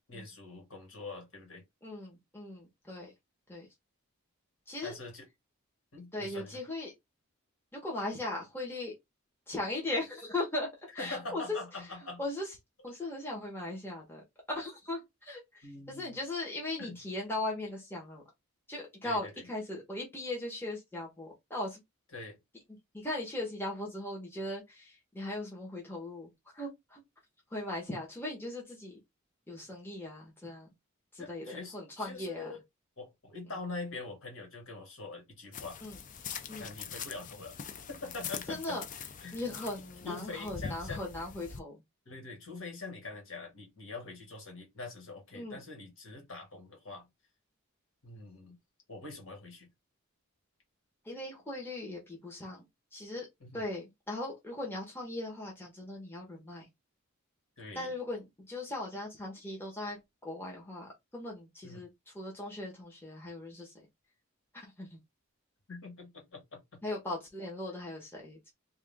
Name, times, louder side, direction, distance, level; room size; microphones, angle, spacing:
voice 1, 0.0-1.6 4.8-5.2 5.9-6.6 11.0-12.2 15.6-16.2 16.8-17.0 19.0-19.5 22.1-22.4 31.2-32.6 33.0-35.8 36.6-37.6 37.9-38.8 39.2-39.4 40.0-41.0 42.1-47.1 48.0-48.6 48.9-49.7 53.4-53.6 57.6-57.9 61.6-61.8 65.7-66.8, left 3 dB, 65° left, 1.9 m, -44 dB
voice 2, 1.8-3.1 3.5-3.7 4.7-4.9 6.1-6.9 7.7-8.9 9.5-11.6 12.2-12.5 12.8-14.2 14.5-18.2 18.7-21.8 22.9-27.0 27.5-29.0 29.5-30.7 31.1-32.5 35.8-36.0 36.5-36.7 38.5-38.9 39.3-41.8 45.3-45.6 51.0-52.7 52.9-53.3 53.5-56.7 57.7-63.7 64.5-65.0 66.8-68.5, left 2 dB, 10° left, 1.3 m, -38 dB
sound 1, 35.5-41.6, left 6 dB, 35° left, 0.4 m, -43 dB
3.6 x 2.5 x 3.5 m
head